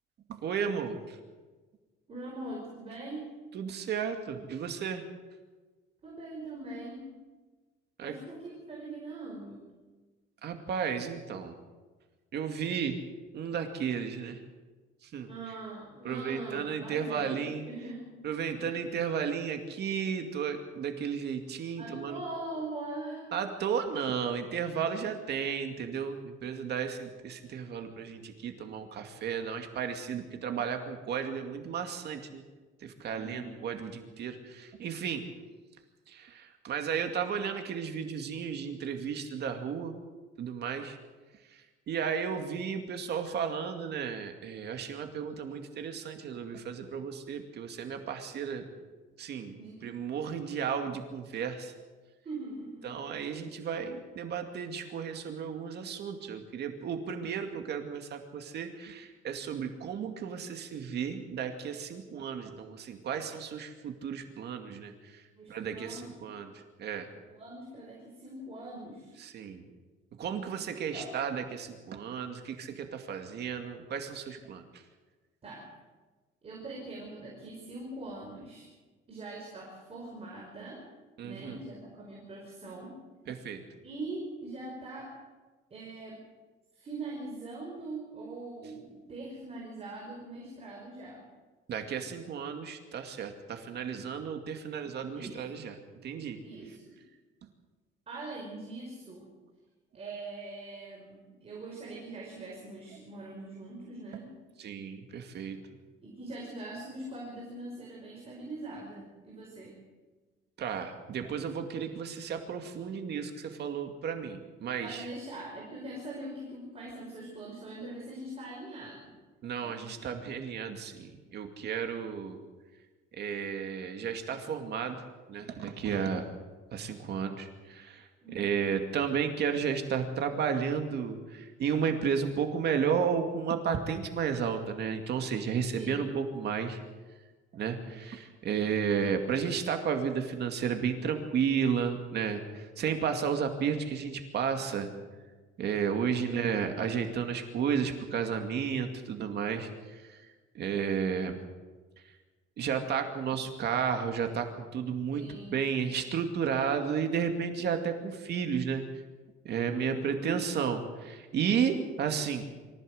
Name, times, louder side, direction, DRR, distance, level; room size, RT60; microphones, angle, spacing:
voice 1, 0.3-1.2 3.5-5.0 8.0-8.1 10.4-11.5 12.3-13.0 13.3-14.4 15.0-15.3 16.0-17.6 18.2-22.2 23.3-32.4 32.8-35.2 36.1-40.0 40.4-41.0 41.5-41.6 41.9-48.6 49.2-49.6 49.8-51.7 52.8-65.2 65.5-66.5 66.8-67.1 69.2-69.6 70.2-74.6 81.2-81.6 83.3-83.6 91.7-96.4 104.6-105.6 110.6-115.1 119.4-122.4 123.2-125.0 125.3-126.2 126.7-128.1 128.3-136.8 137.5-144.9 145.6-150.3 150.5-151.4 152.6-158.8 159.4-162.4, right 7 dB, 55° right, 5 dB, 2.3 m, -33 dB
voice 2, 2.1-3.3 6.0-7.0 8.0-9.6 15.3-18.1 18.5-18.8 21.8-23.2 25.0-25.1 33.1-33.6 49.6-49.8 52.2-53.0 65.3-66.1 67.3-69.1 70.7-71.1 75.4-75.7 76.4-78.7 79.1-80.8 81.2-82.9 83.8-85.1 85.7-86.2 86.7-91.2 95.1-95.4 96.4-96.9 98.1-99.3 99.9-104.3 106.0-109.8 114.8-119.1 119.6-119.9 128.2-128.7 135.8-136.2 146.2-146.7 155.1-155.6 159.6-160.4, right 2 dB, 30° right, -2 dB, 5.2 m, -42 dB
24.5 x 15.5 x 8.0 m, 1.3 s
cardioid pair, 160°, 21 cm